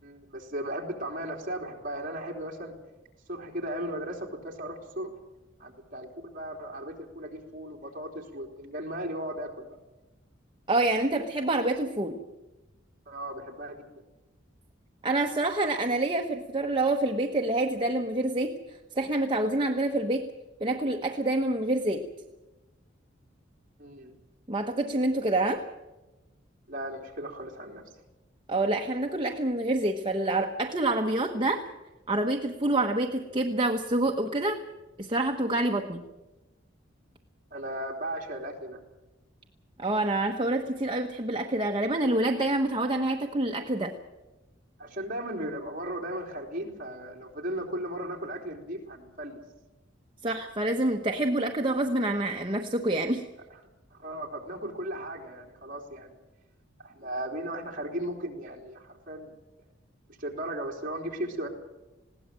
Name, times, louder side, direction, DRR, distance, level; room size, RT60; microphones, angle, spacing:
voice 1, 0.0-2.8 3.3-5.1 5.6-9.7 13.1-13.8 23.8-24.2 26.7-27.8 37.5-38.8 44.8-49.4 53.5-53.6 53.9-56.2 56.8-59.3 60.2-61.5, right 1 dB, 45° right, 0 dB, 3.5 m, -36 dB
voice 2, 10.7-12.2 15.0-18.5 18.9-20.3 20.6-22.0 24.5-25.6 28.5-31.6 32.1-34.6 35.0-36.0 39.8-43.9 50.2-53.2, right 2 dB, 25° right, 2 dB, 1.1 m, -27 dB
20.5 x 17.0 x 7.6 m, 1.1 s
head